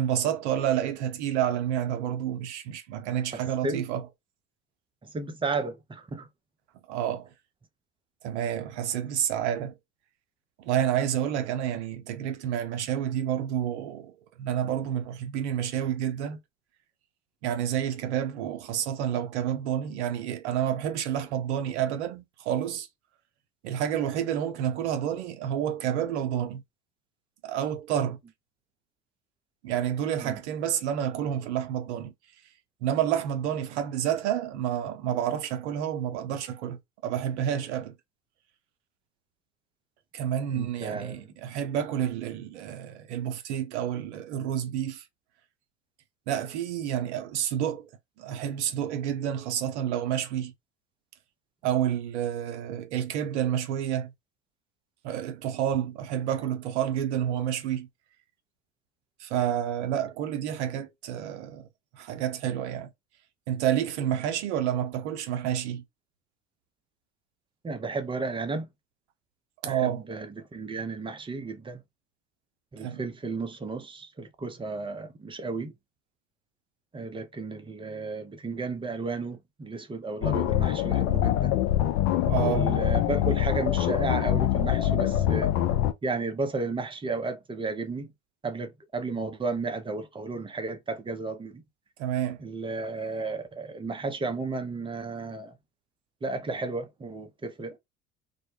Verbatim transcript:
انبسطت ولا لقيتها تقيلة على المعدة برضو؟ مش مش ما كانتش حاجة حسيت لطيفة؟ حسيت بالسعادة. اه، تمام، حسيت بالسعادة. والله انا عايز اقول لك، انا يعني تجربتي مع المشاوي دي برضو، ان انا برضو من محبين المشاوي جدا. يعني زي الكباب، وخاصة لو كباب ضاني. يعني إيه، انا ما بحبش اللحمة الضاني ابدا خالص. الحاجة الوحيدة اللي ممكن اكلها ضاني هو الكباب لو ضاني، او الطرب. يعني دول مم. الحاجتين بس اللي انا اكلهم في اللحمة الضاني. انما اللحمة الضاني في حد ذاتها ما ما بعرفش اكلها وما بقدرش اكلها، ما بحبهاش ابدا. كمان انت يعني احب اكل ال- ال- البفتيك او ال- الروز بيف. لا، في يعني الصدوق. احب الصدوق جدا، خاصة لو مشوي. او ال- الكبدة المشوية. الطحال، احب اكل الطحال جدا وهو مشوي. فلا، كل دي حاجات حاجات حلوة يعني. انت ليك في المحاشي ولا ما بتاكلش محاشي؟ يعني بحب ورق العنب، اه، بحب البتنجان المحشي جدا، تمام. الفلفل نص نص، الكوسة مش قوي. آه، لكن البتنجان بألوانه الأسود أو الأبيض المحشي بحبه جدا. اه، ال- باكل حاجة مش شائعة قوي في المحشي، بس آه، يعني البصل المحشي أوقات بيعجبني، قبل قبل موضوع المعدة والقولون الحاجات بتاعت الجهاز الهضمي دي. تمام. ال- آه، المحاشي عموما، آه، لا أكلة حلوة وبتفرق.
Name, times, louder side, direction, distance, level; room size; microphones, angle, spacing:
voice 1, 0.0-4.1 6.9-7.3 8.2-9.8 10.6-14.1 14.4-16.4 17.4-22.9 23.6-26.6 27.4-28.2 29.6-32.1 32.8-37.9 40.1-45.0 46.3-47.9 48.2-50.5 51.6-54.1 55.0-57.9 59.2-61.7 61.9-62.9 63.5-65.8 69.6-70.0 72.8-73.0 82.3-82.7 92.0-92.4, right 10 dB, 70° right, 0.6 m, -29 dB
voice 2, 3.3-3.8 5.0-6.3 30.2-30.4 40.5-41.3 67.6-68.7 69.6-71.8 72.7-75.7 76.9-81.6 82.4-85.5 86.0-88.1 88.4-91.6 92.4-95.5 96.2-97.8, right 3 dB, 15° right, 0.5 m, -33 dB
sound 1, 80.2-85.9, left 12 dB, 50° left, 0.4 m, -24 dB
2.1 x 2.1 x 3.0 m
figure-of-eight pair, 65°, 35 cm